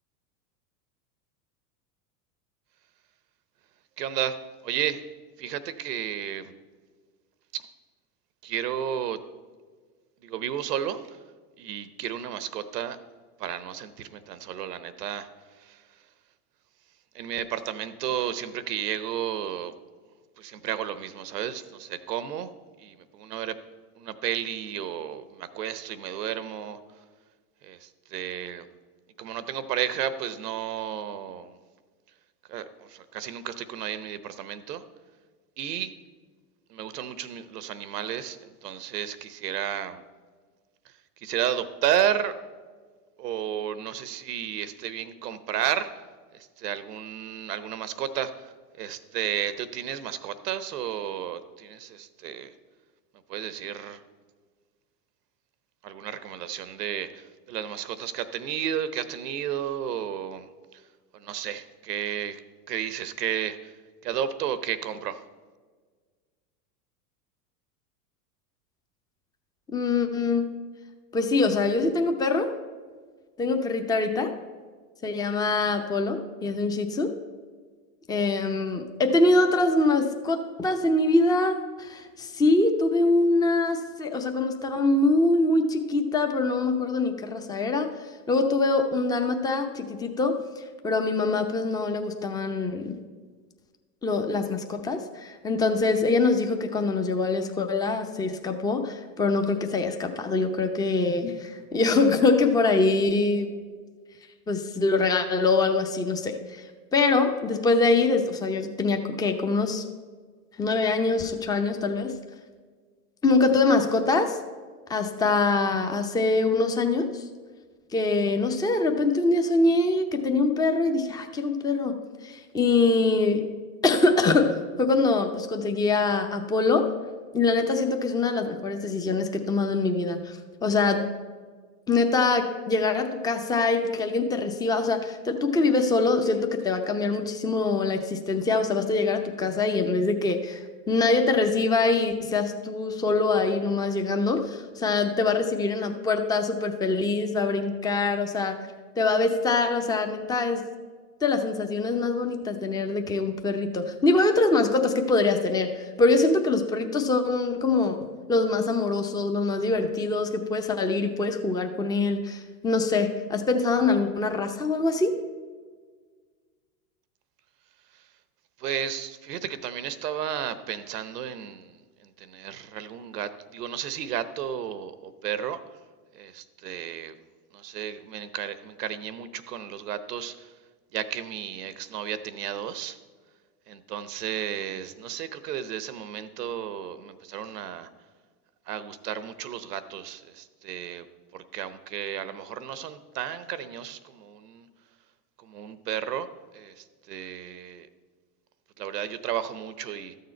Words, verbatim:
¿Qué onda? Oye, fíjate que quiero, digo, vivo solo y quiero una mascota para no sentirme tan solo, la neta. En mi departamento siempre que llego, pues siempre hago lo mismo, ¿sabes? No sé, como y me pongo una, ver- una peli o me acuesto y me duermo. Este, y como no tengo pareja, pues no, ca- o sea, casi nunca estoy con nadie en mi departamento. Y me gustan mucho mi- los animales, entonces quisiera, quisiera adoptar o no sé si esté bien comprar este, algún, alguna mascota. Este, ¿tú tienes mascotas o tienes este, me puedes decir alguna recomendación de, de las mascotas que ha tenido, que has tenido o, o no sé, qué, qué dices, qué, qué adopto o qué compro? Mm, pues sí, o sea, yo sí tengo perro, tengo perrita ahorita, se llama Polo y es un Shih Tzu. Em, he tenido otras mascotas en mi vida, sí, tuve una, hace- o sea, cuando estaba muy, muy chiquita, pero no me acuerdo ni qué raza era. Luego tuve un dálmata chiquitito, pero a mi mamá pues no le gustaban lo- las mascotas. Entonces ella nos dijo que cuando nos llevó a la escuela se escapó, pero no creo que se haya escapado. Yo creo que, yo creo que por ahí pues lo regaló o algo así, no sé. Pero después de ahí, des- o sea, yo tenía co- que como unos nueve años, ocho años tal vez. Nunca tuve mascotas hasta hace unos años que, no sé, de repente un día soñé que tenía un perro y dije, ah, quiero un perro. Y fue cuando pues, conseguí a Apolo. Y la neta siento que es una de las mejores decisiones que he tomado en mi vida. O sea, neta, llegar a tu casa y que alguien te reciba, o sea, te- tú que vives solo, siento que te va a cambiar muchísimo la existencia. O sea, vas a llegar a tu casa y en vez de que nadie te reciba y seas tú solo ahí nomás llegando, o sea, te va a recibir en la puerta súper feliz, va a brincar, o sea, te va a besar, o sea, neta, es de las sensaciones más bonitas tener de que un perrito. Digo, hay otras mascotas que podrías tener, pero yo siento que los perritos son como los más amorosos, los más divertidos, que puedes salir y puedes jugar con él. No sé, ¿has pensado en alguna raza o algo así? Pues fíjate que también estaba pensando en, en tener algún gato, digo, no sé si gato o, o perro, este, no sé, me, encari- me encariñé mucho con los gatos ya que mi exnovia tenía dos, entonces, no sé, creo que desde ese momento me empezaron a, a gustar mucho los gatos, este, porque aunque a lo mejor no son tan cariñosos como un, como un perro, este, pues la verdad yo trabajo mucho y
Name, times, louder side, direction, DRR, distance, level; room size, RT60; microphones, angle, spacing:
voice 1, 4.0-4.4 4.6-5.0 5.4-6.5 7.5-7.7 8.4-9.2 10.2-11.2 11.6-13.0 13.4-15.3 15.6-15.8 17.1-19.7 20.4-22.5 22.8-23.6 24.0-26.8 27.6-28.7 29.2-31.6 32.5-34.8 35.6-35.9 36.7-40.0 41.2-42.3 43.2-46.1 46.3-52.5 53.3-54.0 55.8-60.8 61.1-62.4 62.7-63.7 64.0-65.2 168.6-175.6 176.1-177.1 177.5-180.5 180.9-183.0 183.7-187.9 188.7-191.1 191.3-194.7 195.4-196.3 196.5-197.9 198.8-200.2, right 10 dB, 85° right, 13 dB, 0.9 m, -32 dB
voice 2, 69.7-70.5 71.1-72.5 73.4-74.3 75.0-77.1 78.1-87.9 88.3-93.0 94.0-103.5 104.5-106.6 106.9-109.8 110.6-112.1 113.2-114.4 114.9-117.2 117.9-123.5 123.8-126.9 127.3-131.1 131.9-148.7 149.0-150.7 151.2-158.0 158.3-165.2, left 3 dB, 10° left, 5 dB, 0.6 m, -24 dB
13.0 x 6.7 x 4.3 m, 1.5 s
hypercardioid pair, 115°, 47 cm